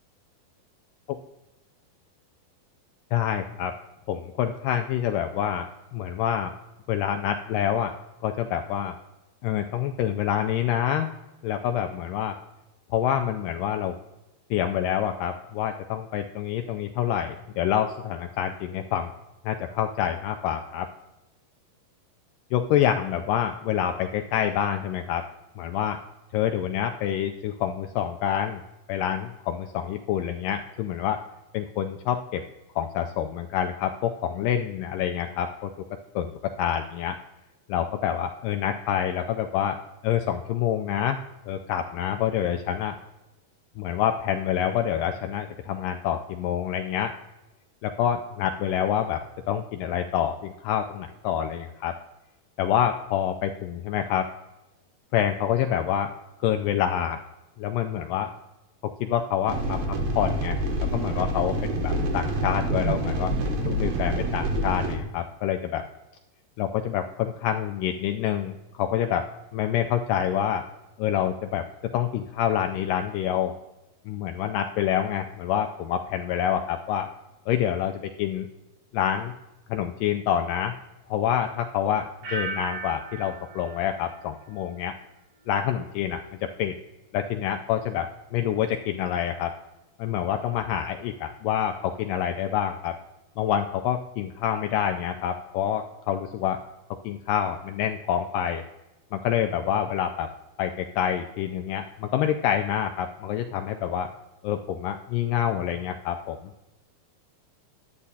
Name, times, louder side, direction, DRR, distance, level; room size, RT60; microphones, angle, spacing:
voice 1, 3.1-3.7 4.1-5.7 5.9-6.5 6.9-7.9 8.2-9.0 9.4-11.1 11.4-12.4 12.9-14.0 14.5-19.1 19.5-20.9 22.5-25.2 25.6-26.0 26.3-28.6 28.9-31.2 31.5-32.4 32.8-35.7 36.2-37.2 37.7-39.8 40.0-41.2 41.5-43.0 43.8-47.1 47.8-52.0 52.6-54.3 55.1-56.1 56.4-57.2 57.6-58.3 58.8-60.6 60.9-63.3 63.7-65.8 66.6-69.3 69.5-70.6 71.0-73.5 74.1-77.1 77.5-78.5 78.9-79.3 79.7-80.7 81.1-85.0 85.5-86.8 87.1-89.5 90.0-93.0 93.4-96.6 97.0-98.6 99.1-100.3 100.6-104.1 104.4-106.5, left 10 dB, 85° left, 5 dB, 1.9 m, -27 dB
sound 1, 59.5-65.0, right 1 dB, 65° right, 2.2 m, -27 dB
sound 2, 82.2-85.1 85.4-85.9, right 5 dB, 80° right, 5.4 m, -38 dB
12.0 x 8.6 x 2.8 m, 1.0 s
omnidirectional pair, 4.4 m